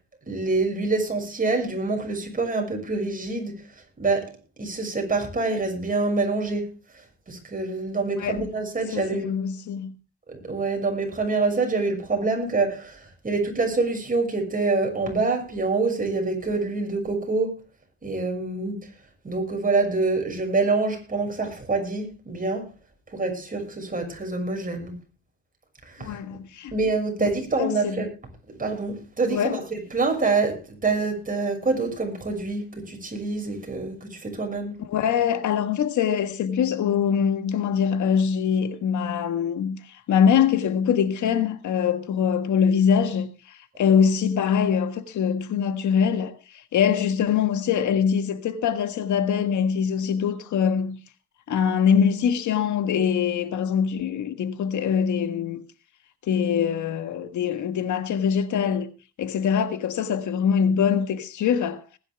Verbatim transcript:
l'huile essentielle, du moment que le support est un peu plus rigide, bah, il ne se sépare pas, il reste bien mélangé. Parce que dans mes Ouais, premières recettes, ça c'est j'avais bon aussi. ouais, dans mes premières recettes, j'avais eu le problème que il y avait toute la solution qui était euh, en bas, puis en haut, c'est- il y avait que de l'huile de coco. Et euh, donc euh, voilà, de, je mélange pendant que ça refroidit bien pour être sûr que ce soit très homogène. Ouais. Mais euh, t'as dit que Ça t'en as c'est... fait, pardon, t'as dit que t'en as Ouais. fait plein. T'as, t'as, t'as quoi d'autre comme produit que tu utilises et que, que tu fais toi-même? Ouais, alors en fait, c'est c'est plus au, comment dire, euh, j'ai ma, ma mère qui fait beaucoup des crèmes euh, pour, euh, pour le visage. Et aussi, pareil, euh, en fait, euh, tout naturel. Et elle, justement, aussi, elle, elle utilisait peut-être pas de la cire d'abeille, mais elle utilisait aussi d'autres, euh, un émulsifiant, et par exemple, du, des, proté euh, des, des, euh, des, des matières végétales, et cetera. Puis comme ça, ça te fait vraiment une bonne texture.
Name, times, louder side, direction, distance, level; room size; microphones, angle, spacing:
voice 1, 0.3-4.3 4.6-9.4 10.3-17.6 18.0-18.9 19.2-22.7 23.1-25.0 25.8-26.2 26.7-28.1 28.6-34.8, right 3 dB, 30° right, 6.5 m, -26 dB
voice 2, 8.9-9.9 26.0-26.7 27.2-27.3 27.6-28.1 29.3-29.6 34.9-39.8 40.1-43.3 43.8-46.3 46.7-51.0 51.5-55.6 56.3-58.9 59.2-61.8, left 7 dB, 75° left, 1.6 m, -23 dB
20.0 x 10.5 x 3.5 m
cardioid pair, 90°, 30 cm